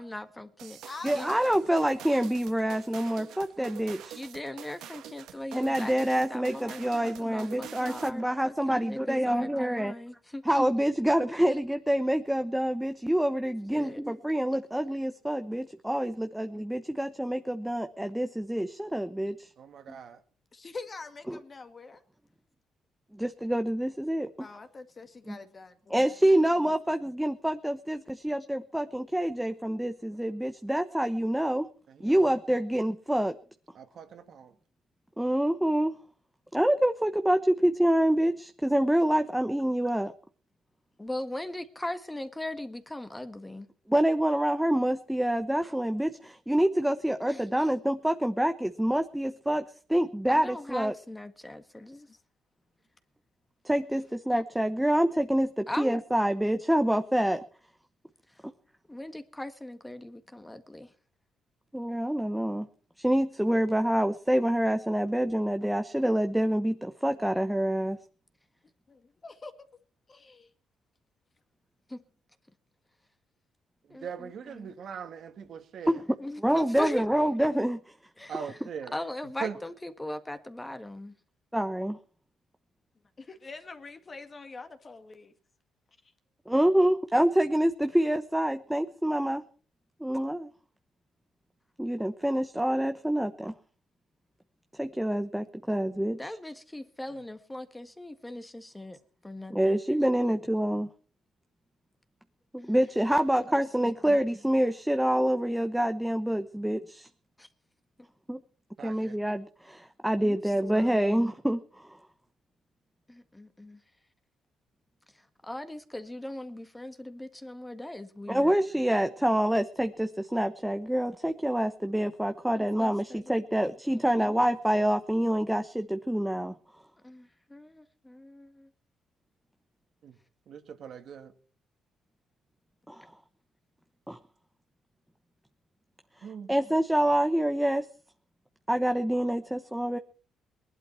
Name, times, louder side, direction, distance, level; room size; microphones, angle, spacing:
voice 1, 0.0-0.8 1.1-1.3 3.6-3.8 4.2-6.8 7.2-10.4 13.7-14.0 19.9-20.0 41.0-43.7 47.3-47.4 50.3-52.1 55.7-56.0 58.9-60.9 71.9-72.0 73.9-74.7 76.2-77.0 78.2-78.4 78.9-81.1 96.1-99.0 99.2-99.8 102.6-102.8 103.5-104.2 107.4-107.5 110.2-111.0 113.1-113.8 115.4-118.5 122.5-123.6 123.9-124.3 127.0-128.7, left 1 dB, 10° left, 1.6 m, -40 dB
sound 1, 0.6-8.3, right 10 dB, 85° right, 1.3 m, -46 dB
voice 2, 1.0-4.2 5.5-9.9 10.4-19.5 21.3-21.4 23.1-24.5 25.3-25.4 25.9-31.7 32.0-33.4 35.2-35.9 36.5-40.1 43.9-50.9 53.6-57.4 61.7-62.7 63.0-68.0 75.9-76.0 76.4-77.8 81.5-82.0 86.5-89.4 90.0-90.5 91.8-93.5 94.7-96.4 99.5-100.9 102.7-107.1 108.3-108.4 108.8-112.0 118.3-126.5 132.9-133.1 134.1-134.2 136.2-137.9 138.7-140.0, right 1 dB, 5° right, 1.0 m, -27 dB
voice 3, 19.6-20.2 31.9-32.3 33.8-34.5 73.9-76.0 78.3-78.9 79.4-79.6 97.1-97.2 108.8-109.2 130.0-130.2 130.5-131.3 136.2-136.5, right 7 dB, 65° right, 1.9 m, -41 dB
voice 4, 20.5-22.0 24.4-26.1 51.7-52.2 68.9-69.7 70.1-70.5 83.2-85.3, left 3 dB, 35° left, 2.1 m, -45 dB
20.0 x 11.5 x 4.5 m
cardioid pair, 90°, 0 cm